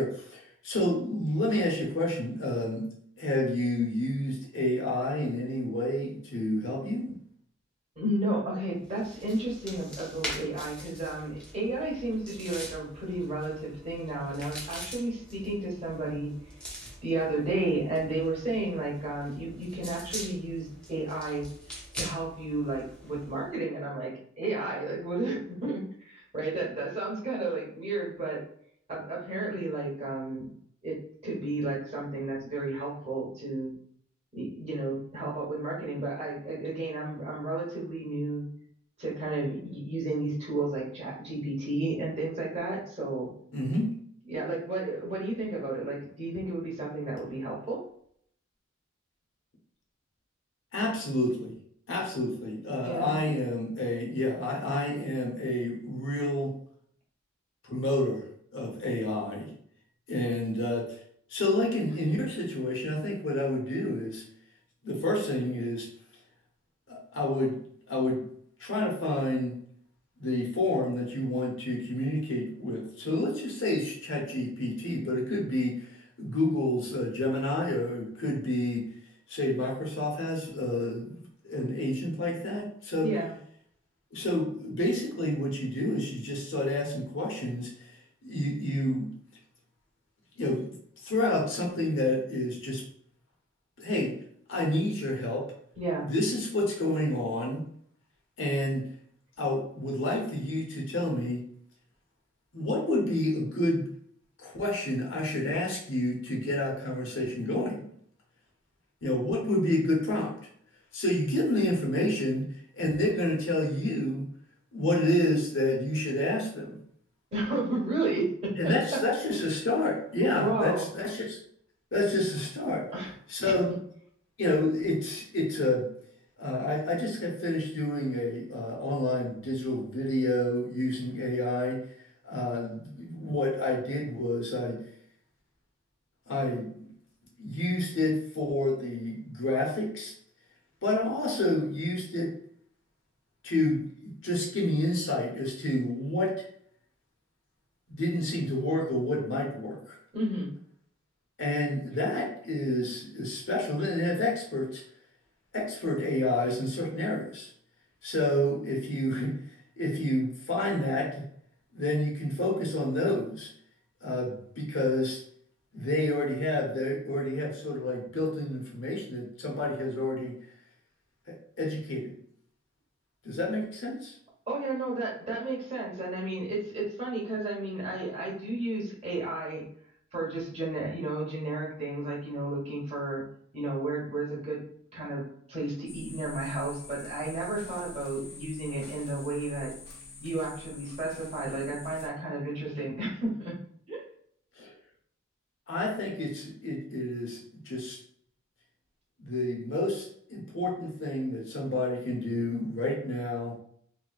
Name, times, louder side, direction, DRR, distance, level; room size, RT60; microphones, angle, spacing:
voice 1, 0.0-2.9 3.2-7.1 43.5-43.9 50.7-51.5 51.9-56.5 57.6-58.2 58.5-59.5 60.1-61.0 61.3-64.2 64.8-65.9 66.9-67.6 67.9-68.3 68.6-69.5 70.2-75.9 76.2-78.9 79.3-81.1 81.4-83.1 84.1-87.7 88.2-89.1 90.4-90.7 91.0-92.8 93.8-94.2 94.5-95.5 96.1-97.7 98.4-98.8 99.4-101.4 102.5-103.9 104.4-107.8 109.0-110.4 110.9-112.5 112.7-114.3 114.7-116.8 118.6-121.4 121.9-122.9 123.3-123.7 124.4-125.9 126.4-131.8 132.2-134.8 136.3-136.9 137.4-140.1 140.8-142.3 143.4-146.4 147.9-150.0 151.4-154.8 155.5-157.5 158.0-159.4 159.8-161.2 161.7-163.5 164.0-165.2 165.7-170.3 171.3-172.1 173.2-174.1 194.6-194.7 195.7-198.0 199.2-203.5, left 1 dB, 70° left, -1 dB, 1.0 m, -29 dB
voice 2, 7.9-16.3 17.0-21.5 21.9-28.4 28.9-30.4 30.8-33.7 34.3-38.5 39.0-43.3 44.3-47.8 52.8-53.1 83.0-83.3 95.8-96.1 117.3-119.0 120.2-120.8 122.9-123.1 132.7-132.8 137.9-138.1 150.1-150.5 174.5-179.6 180.1-183.2 183.5-184.6 184.9-189.7 190.2-193.6 193.9-194.1, right 2 dB, 35° right, -5 dB, 1.3 m, -32 dB
sound 1, 8.8-23.5, equal, 5° left, 0.7 m, -44 dB
sound 2, 185.9-192.1, left 3 dB, 50° left, 0.6 m, -46 dB
3.2 x 2.9 x 2.4 m, 0.62 s
head